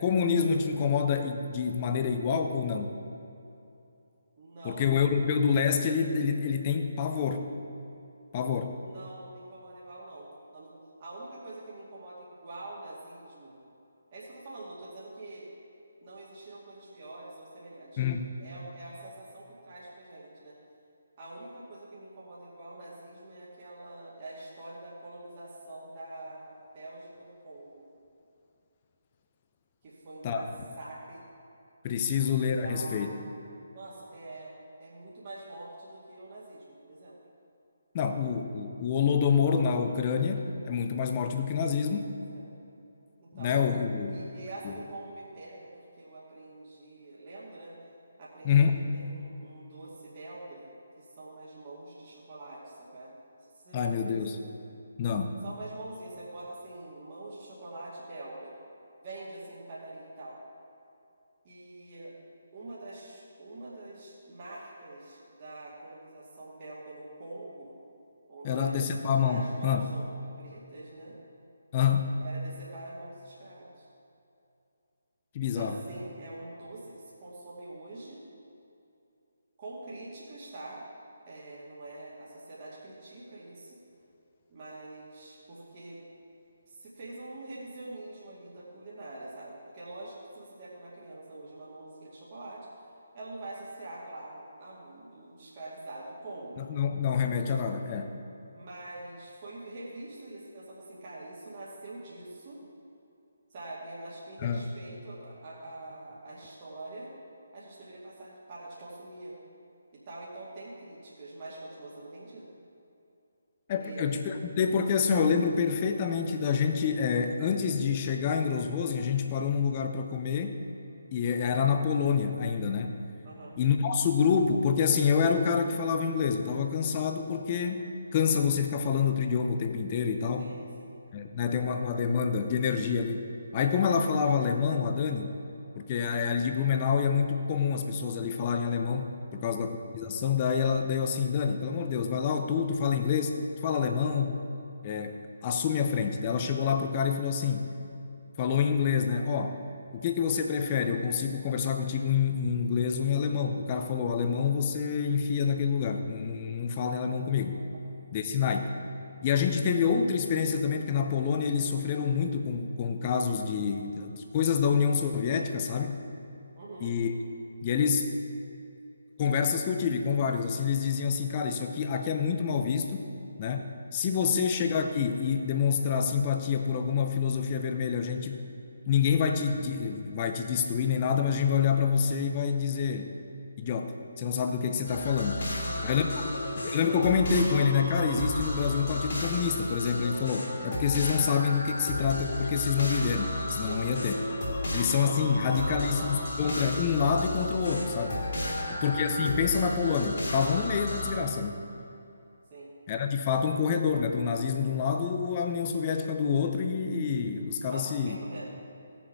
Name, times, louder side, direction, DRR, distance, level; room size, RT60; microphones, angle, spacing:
voice 1, 0.0-3.0 4.6-7.4 8.3-8.7 18.0-18.3 30.2-30.5 31.8-33.1 37.9-42.1 43.3-44.3 44.6-44.8 48.4-48.8 53.7-54.4 55.0-55.3 68.4-69.9 71.7-72.1 75.3-75.8 96.6-98.1 104.4-104.7 113.7-120.6 121.1-123.0 123.6-127.9 128.1-130.5 131.1-133.3 133.5-135.3 135.7-144.4 144.8-147.7 148.4-149.6 149.9-157.6 158.1-158.7 159.2-166.0 166.8-167.1 167.6-168.1 169.2-173.1 173.4-178.5 178.9-183.1 183.6-185.5 185.8-186.1 186.6-194.1 194.7-198.2 198.8-201.6 202.9-208.2, left 6 dB, 30° left, 6 dB, 0.8 m, -27 dB
voice 2, 4.4-4.9 8.8-13.6 14.1-15.5 16.0-18.0 18.4-20.6 21.2-27.8 29.8-30.5 30.8-31.2 32.0-32.2 32.6-33.2 33.7-34.5 34.8-37.1 42.1-42.5 43.2-43.5 44.1-47.8 48.2-48.6 48.9-50.7 51.0-53.1 53.4-54.4 55.4-58.5 59.0-60.4 61.4-62.1 62.5-67.7 68.3-68.9 69.2-70.1 70.4-71.1 72.2-73.9 75.4-76.9 77.2-78.2 79.6-80.8 81.3-83.7 84.5-86.0 86.7-92.7 93.1-96.6 98.5-102.6 103.5-107.1 107.5-109.4 109.9-112.5 113.8-114.1 123.2-123.6 130.4-130.9 139.3-139.6 158.4-158.5 166.5-166.9 174.3-174.5 185.6-186.3 193.7-194.2 194.6-194.8 195.3-196.2 198.4-198.8 202.5-202.7 207.7-208.5, right 2 dB, 35° right, -7 dB, 2.3 m, -44 dB
Glass Labyrinth Loop, 184.9-201.1, left 1 dB, 45° left, 3.3 m, -33 dB
17.5 x 7.2 x 4.7 m, 2.7 s
figure-of-eight pair, 145°, 0 cm